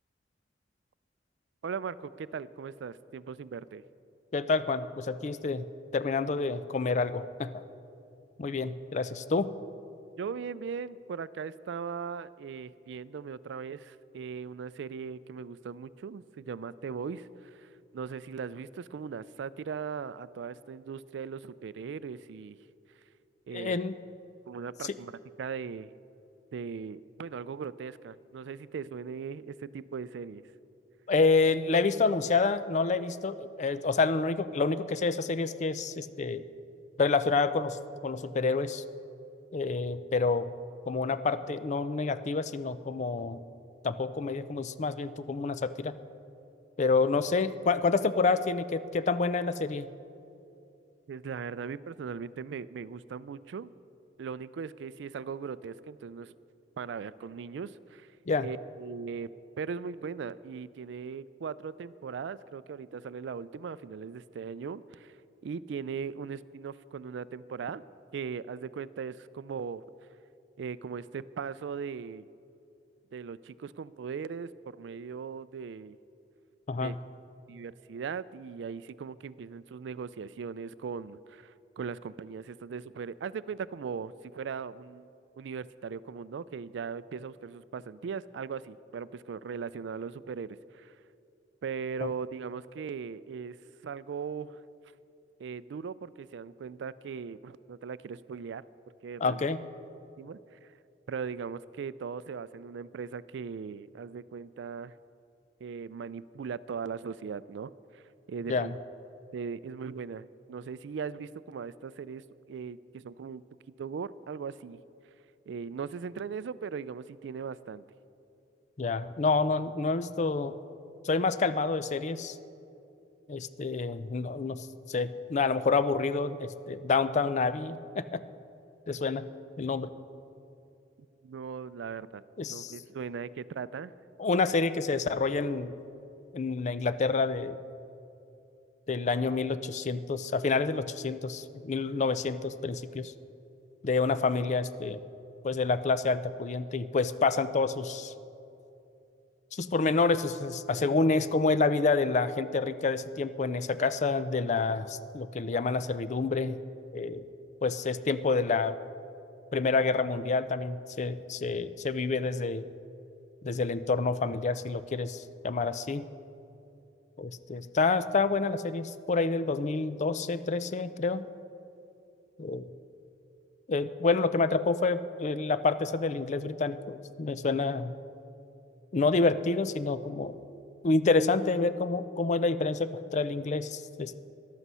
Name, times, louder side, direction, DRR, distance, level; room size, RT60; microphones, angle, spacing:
voice 1, 1.6-3.8 10.2-22.6 23.5-23.8 24.5-25.1 25.4-25.9 26.5-30.4 51.1-53.7 54.2-56.3 56.8-58.1 58.4-59.3 59.6-65.1 65.4-67.8 68.1-69.8 70.6-72.3 73.1-76.0 76.8-76.9 77.5-85.1 85.4-90.9 91.6-93.6 93.8-94.6 95.4-98.6 99.0-99.5 100.2-100.4 101.1-104.9 105.6-108.0 108.3-108.7 109.3-113.4 113.8-114.8 115.5-117.8 131.2-132.2 132.5-133.9, right 6 dB, 70° right, 18 dB, 0.3 m, -39 dB
voice 2, 4.3-5.6 5.9-7.6 8.4-9.5 23.5-24.0 24.8-24.9 31.1-36.4 37.0-38.8 39.5-40.5 40.9-43.4 43.8-45.9 46.8-49.9 58.3-58.5 76.7-77.0 99.2-99.6 108.5-108.7 118.8-120.6 121.0-122.4 123.3-128.2 128.9-129.3 129.6-129.9 132.4-132.7 134.2-135.7 136.3-137.6 138.9-143.1 143.8-145.0 145.4-148.1 149.5-156.6 156.9-157.2 157.6-158.8 159.5-162.7 163.4-166.0 167.2-171.3 172.4-172.7 173.7-177.9 178.9-180.3 180.8-184.2, left 4 dB, 40° left, 14 dB, 0.4 m, -28 dB
14.0 x 11.5 x 5.5 m, 2.7 s
head